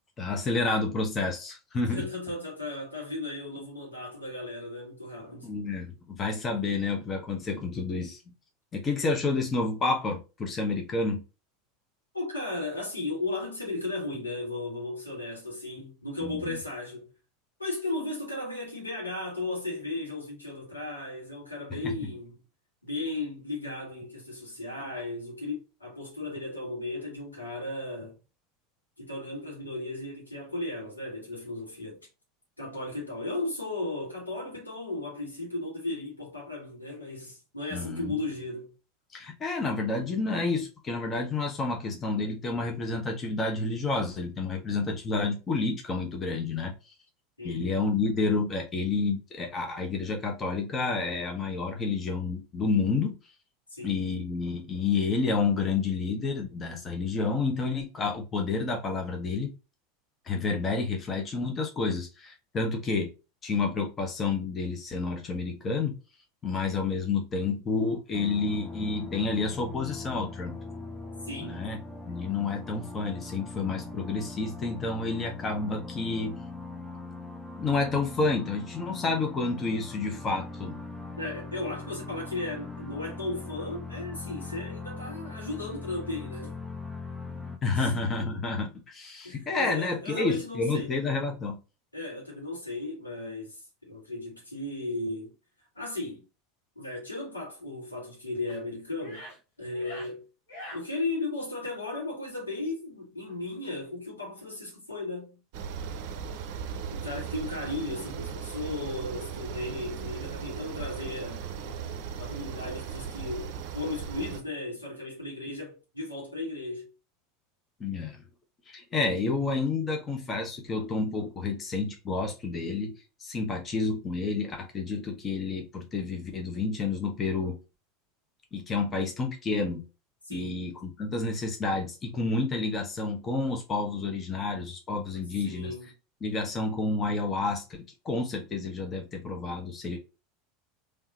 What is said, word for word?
Tá acelerado o processo. Tá, tá, tá, tá, tá vindo aí o novo mandato da galera, né? Muito rápido. É, vai saber, né, o que vai acontecer com tudo isso. E o que que você achou desse novo Papa, por ser americano? Pô, cara, assim, o o lado de ser americano é ruim, né? Vou- vou- Vamos ser honesto, assim. Nunca é um bom Uhum. presságio. Mas pelo visto o cara veio aqui em B H, tomou uma cerveja uns vinte anos atrás. É um cara bem, bem ligado em questões sociais. O que ele- a postura dele até o momento é de um cara que tá olhando para as minorias e ele quer acolher elas, né? Dentro da filosofia católica e tal. Eu não sou católico, então a princípio não deveria importar para mim, né? Mas não é assim que o Uhum. mundo gira. É, na verdade não é isso, porque na verdade não é só uma questão dele ter uma representatividade religiosa, ele tem uma representatividade política muito grande, né? Ele é Uhum. um líder, é, ele, é, a, a Igreja Católica é a maior religião do mundo Sim. e, e ele é um grande líder dessa religião, então ele, a- o poder da palavra dele reverbera e reflete em muitas coisas. Tanto que tinha uma preocupação dele ser norte-americano, mas ao mesmo tempo ele tem ali a sua oposição ao Trump, Sim. né? Ele não é tão fã, ele sempre foi mais progressista, então ele acaba que não é tão fã, então a gente não sabe o quanto isso de fato. É, eu acho que você falar que ele é, não é tão fã, é assim, você ainda tá ajudando o Trump aí, né? É, né? Eu, Porque eu é realmente isso, não eu não sei sei. da relação. É, eu também não sei, mas eu acredito que. Assim, né, tirando o fato, o fato de que ele é americano, é, o que ele me mostrou até agora é uma coisa bem em linha com o que o Papa Francisco foi, né? Um cara que tem um carinho, assim, com as pessoas, que tem, que ainda tá tentando trazer a, a comunidade que diz que foram excluídos, né, historicamente pela igreja, de volta para a igreja. É. É, eu ainda confesso que eu estou um pouco reticente, gosto dele, simpatizo com ele, acredito que ele, por ter vivido vinte anos no Peru, e que é um país tão pequeno Sim, e com tantas necessidades e com muita ligação com os povos originários, os povos indígenas, sim, ligação com o ayahuasca, que com certeza ele já deve ter provado ser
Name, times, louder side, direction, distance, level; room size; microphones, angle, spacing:
voice 1, 0.2-2.1 5.4-8.2 8.7-11.2 16.2-16.6 21.7-21.9 37.7-38.2 39.1-46.9 47.4-53.1 53.8-59.5 60.2-63.1 63.4-66.0 66.4-70.5 71.4-71.8 72.1-76.3 77.6-80.8 87.6-91.6 117.8-118.2 118.7-122.9 123.2-127.6 128.5-129.8 130.3-135.7 136.2-137.6 138.0-140.0, left 3 dB, 30° left, 1.1 m, -30 dB
voice 2, 1.9-5.5 12.1-17.1 17.6-22.4 22.8-28.2 29.0-32.0 32.6-38.7 47.4-47.7 53.7-54.0 71.2-71.7 81.2-86.6 87.8-87.9 89.2-91.0 91.9-95.3 95.8-96.2 96.8-99.3 99.6-100.2 100.7-105.4 106.9-116.8 130.2-130.6 135.4-135.9, left 2 dB, 85° left, 2.1 m, -35 dB
sound 1, 68.1-87.6, left 3 dB, 5° left, 0.7 m, -41 dB
sound 2, 98.5-98.6 99.0-99.4 99.7-100.1 100.5-100.8, left 1 dB, 70° left, 1.8 m, -43 dB
sound 3, 105.5-114.4, right 7 dB, 55° right, 0.6 m, -37 dB
3.6 x 3.4 x 3.0 m
figure-of-eight pair, 80°, 0 cm